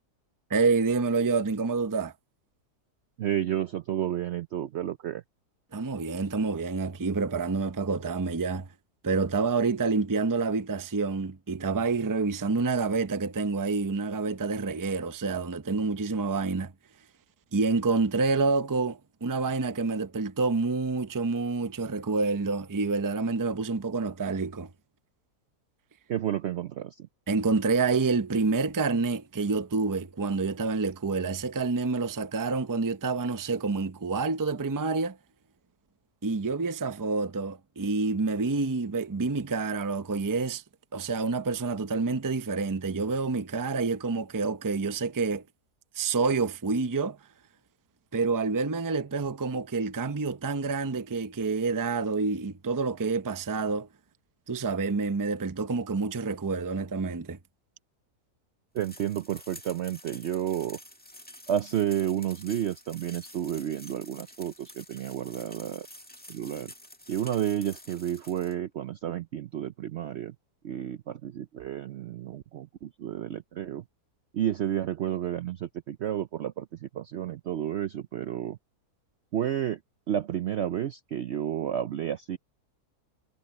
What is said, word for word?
Hey, dímelo, Jotin, ¿cómo tú estás? Hey, yo, está todo bien, ¿y tú? ¿Qué es lo que? Estamos bien, estamos bien aquí, preparándome para acotarme ya. Pero estaba ahorita limpiando la habitación y estaba ahí revisando una gaveta que tengo ahí, una gaveta de reguero, o sea, donde tengo muchísima vaina. Y encontré, loco, una vaina que me despertó mucho, mucho recuerdo y verdaderamente me puse un poco nostálgico. ¿Qué fue lo que encontraste? Encontré ahí el primer carnet que yo tuve cuando yo estaba en la escuela. Ese carnet me lo sacaron cuando yo estaba, no sé, como en cuarto de primaria. Y yo vi esa foto y me vi, ve- vi mi cara, loco, y es, o sea, una persona totalmente diferente. Yo veo mi cara y es como que, ok, yo sé que soy o fui yo, pero al verme en el espejo, como que el cambio tan grande que, que he dado y, y todo lo que he pasado, tú sabes, me, me despertó como que muchos recuerdos, honestamente. Te entiendo perfectamente. Yo hace unos días también estuve viendo algunas fotos que tenía guardadas en el celular. Y una de ellas que vi fue cuando estaba en quinto de primaria y participé en un concurso de deletreo. Y ese día recuerdo que gané un certificado por la participación y todo eso, pero fue la primera vez que yo hablé así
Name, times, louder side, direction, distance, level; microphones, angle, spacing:
voice 1, 0.5-2.1 5.7-8.7 9.0-16.7 17.5-24.7 27.3-35.2 36.2-40.6 40.9-45.4 45.9-47.2 48.1-53.9 54.5-57.4, right 4 dB, 25° right, 0.5 m, -28 dB
voice 2, 3.2-5.2 26.1-27.1 58.7-60.8 61.5-65.9 66.3-66.7 67.1-70.3 70.6-73.8 74.3-78.6 79.3-79.8 80.1-82.4, right 10 dB, 65° right, 0.7 m, -31 dB
sound 1, 58.8-68.5, left 1 dB, 5° left, 1.8 m, -49 dB
omnidirectional pair, 1.7 m